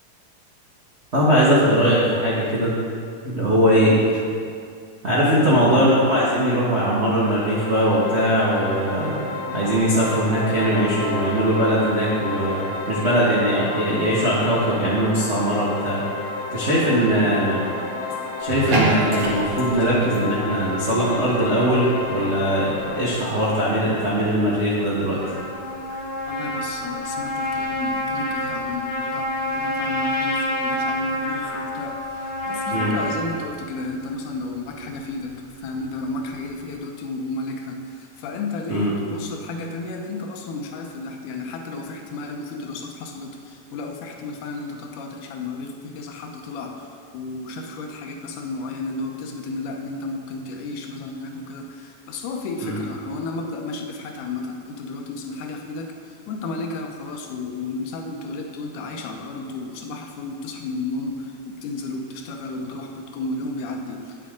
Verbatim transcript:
طبعا عايز اخد رايك في حاجه كده، اللي هو ايه، عارف انت موضوع اللي هم عايزين يروحوا يعمروا المريخ بقى وبتاع، وعايزين يسافروا هناك يعني ويعيشوا ويعملوا بلد هناك، ومش بلد يعني ي- يعيشوا على الكوكب، يعملوا مستعمرة وبتاع. انت شايف ان شايف ان المفروض نركز ان احنا نصلح الارض الاول، ولا ايش حوار تعمير تعمير المريخ ده دلوقتي؟ والله بص أنا سمعت الكلام كتير كده عن موضوع نطلع المريخ ونطلع على المريخ وبتاع. بس الفكرة امم زي ما أنت قلت كده، أنت مثلا لو معاك حاجة في إيدك، فاهم؟ أنت لو معاك حاجة في إيدك دلوقتي ومالكها، فأنت ليه امم تبص لحاجة تانية أنت أصلا مش عارف الاحت- يعني حتى لو في احتمال وفي دراسات حصلت ولقوا في احتمال فعلا إن أنت تطلع تعيش على المريخ، وفي كذا حد طلع وشاف شوية حاجات مثلا معينة اللي هو بتثبت إن لا أنت ممكن تعيش مثلا هناك وكده. بس هو في فكرة، امم هو أنا مبدأ ماشي بيه في حياتي عامة. أنت دلوقتي مثلا حاجة في إيدك وانت مالكها وخلاص، ومن ساعة ما اتولدت وانت عايش على الأرض، وصباح الفل بتصحى من النوم بتنزل وبتشتغل وبتروح بيتكم واليوم بيعدي.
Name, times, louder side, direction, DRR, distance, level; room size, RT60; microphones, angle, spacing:
voice 1, 1.1-2.7 3.2-3.9 5.0-9.2 9.5-16.0 16.5-17.6 18.4-25.2 32.7-32.9 38.7-38.9 52.6-52.8, equal, 75° right, -8 dB, 0.6 m, -20 dB
sound 1, 7.2-24.2, left 3 dB, 65° left, 1.4 m, -31 dB
Bathtub (filling or washing), 18.4-36.7, right 1 dB, 60° right, 2.5 m, -36 dB
Trumpet, 25.2-33.3, left 1 dB, 40° left, 1.5 m, -27 dB
voice 2, 26.3-35.3 35.6-46.9 47.1-64.3, left 3 dB, 80° left, 2 dB, 2.3 m, -32 dB
9.5 x 8.3 x 3.7 m, 2.3 s
omnidirectional pair, 3.6 m